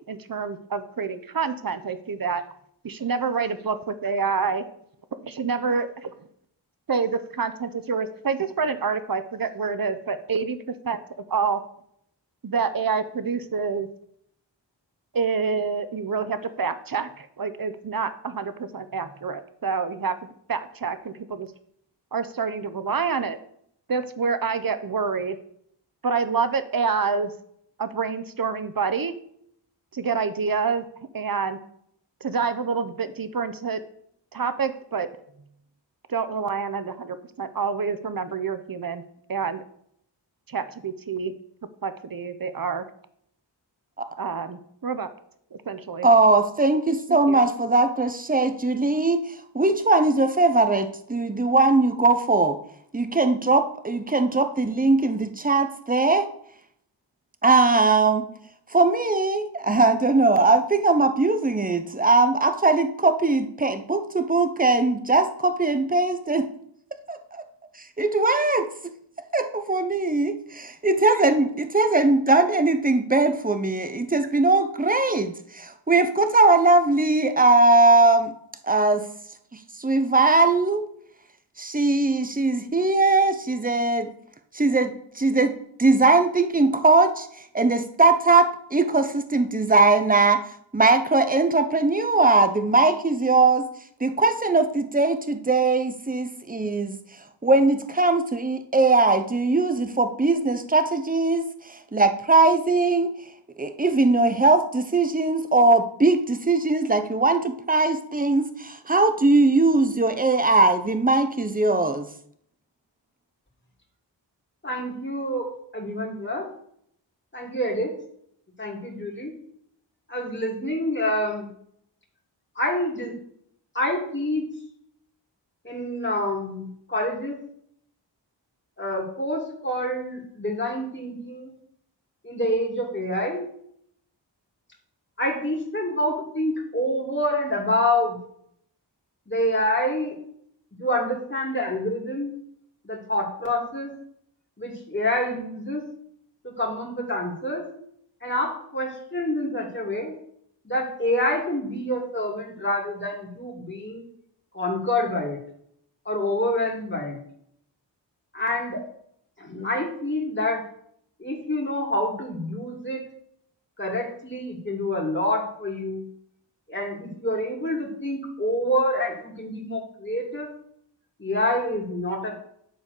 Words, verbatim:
in terms of creating content. I see that you should never write a book with A I. You should never say this content is yours. I just read an article, I forget where it is, but eighty percent of all that A I produces, is, you really have to fact check. Like, it's not one hundred percent accurate. So you have to fact check, and people just are starting to rely on it. That's where I get worried. But I love it as a brainstorming buddy to get ideas and to dive a little bit deeper into topics, but don't rely on it one hundred percent. Always remember you're human, and ChatGPT, Perplexity, they are um, robots, essentially. Oh, thank you so thank much you. for that question, Julie. Which one is your favorite? The, the one you go for? You can drop you can drop the link in the chats there. Um, for me, I don't know. I think I'm abusing it. Um, actually copy pay, book to book and just copy and paste it. It works for me. It hasn't it hasn't done anything bad for me. It has been all great. We've got our lovely um uh Swival. She she's here. She's a she's a she's a design thinking coach and a startup ecosystem designer, micro entrepreneur. The mic is yours. The question of the day today, sis, is when it comes to A I, do you use it for business strategies like pricing, even your health decisions or big decisions like you want to price things? How do you use your A I? The mic is yours. Thank you, everyone here. Thank you, Edith. Thank you, Julie. I was listening. Um, I just, I teach in um, colleges a course called Design Thinking in the Age of A I. I teach them how to think over and above the A I, to understand the algorithm, the thought process which A I uses to come up with answers, and ask questions in such a way that A I can be your servant rather than you being conquered by it or overwhelmed by it. And I feel that if you know how to use it correctly, it can do a lot for you. And if you are able to think over and you can be more creative, A I is not a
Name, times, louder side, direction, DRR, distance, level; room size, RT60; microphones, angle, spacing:
voice 1, 0.1-2.4 2.8-4.6 5.2-6.1 6.9-11.0 11.3-11.6 12.4-13.9 15.1-20.2 20.5-21.5 22.1-23.4 23.9-25.4 26.0-27.3 27.8-29.1 29.9-30.8 31.1-31.6 32.2-33.8 34.3-35.1 36.1-39.0 39.3-39.6 40.5-41.3 41.8-42.8 44.2-45.1 45.7-46.1 47.3-47.4, right 5 dB, 50° right, 12 dB, 0.8 m, -27 dB
voice 2, 46.0-49.2 49.5-52.6 52.9-56.3 57.4-58.3 58.7-66.5 67.1-67.2 68.0-68.7 69.3-78.3 78.6-79.0 79.8-80.8 81.6-84.1 84.5-85.5 85.8-87.3 87.5-90.4 90.7-93.7 94.0-97.0 97.4-101.4 101.9-103.1 103.6-112.1, right 3 dB, 20° right, 9 dB, 0.9 m, -20 dB
voice 3, 114.6-116.5 117.3-118.0 118.6-119.3 120.1-121.5 122.5-123.1 123.7-124.5 125.6-127.4 128.8-131.5 132.2-133.5 135.2-138.2 139.3-140.2 140.8-142.3 142.8-143.9 144.6-145.9 146.4-147.6 148.2-150.1 150.6-154.0 154.5-155.4 156.0-157.2 158.3-158.8 159.4-160.7 161.2-163.0 163.8-166.0 166.7-170.5 171.2-172.5, left 1 dB, 25° left, -2 dB, 2.7 m, -27 dB
10.0 x 4.2 x 6.6 m, 0.68 s
wide cardioid pair, 45°, 45 cm